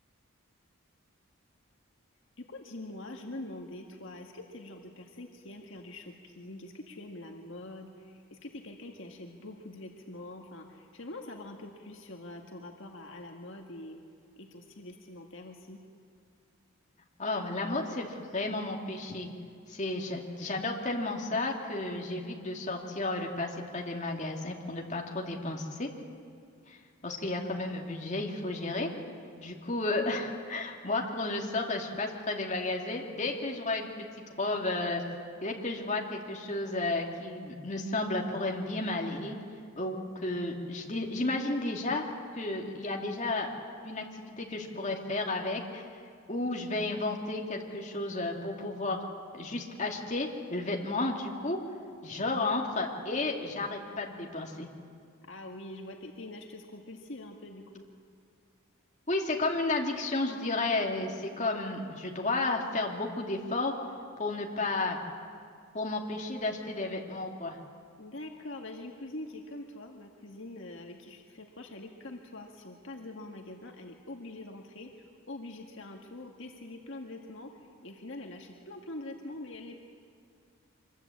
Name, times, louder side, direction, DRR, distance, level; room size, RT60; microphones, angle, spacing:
voice 1, 2.4-14.0 14.4-15.8 55.3-57.8 68.0-79.8, left 2 dB, 60° left, 2 dB, 1.8 m, -44 dB
voice 2, 17.2-19.3 19.7-25.9 26.7-28.9 29.4-34.1 34.4-35.0 35.4-39.4 39.8-42.1 42.3-43.5 43.8-45.9 46.3-49.1 49.3-51.6 52.0-54.7 59.1-63.7 64.2-65.0 65.7-67.6, left 2 dB, 35° left, 0 dB, 2.4 m, -32 dB
25.0 x 21.5 x 8.6 m, 2.4 s
head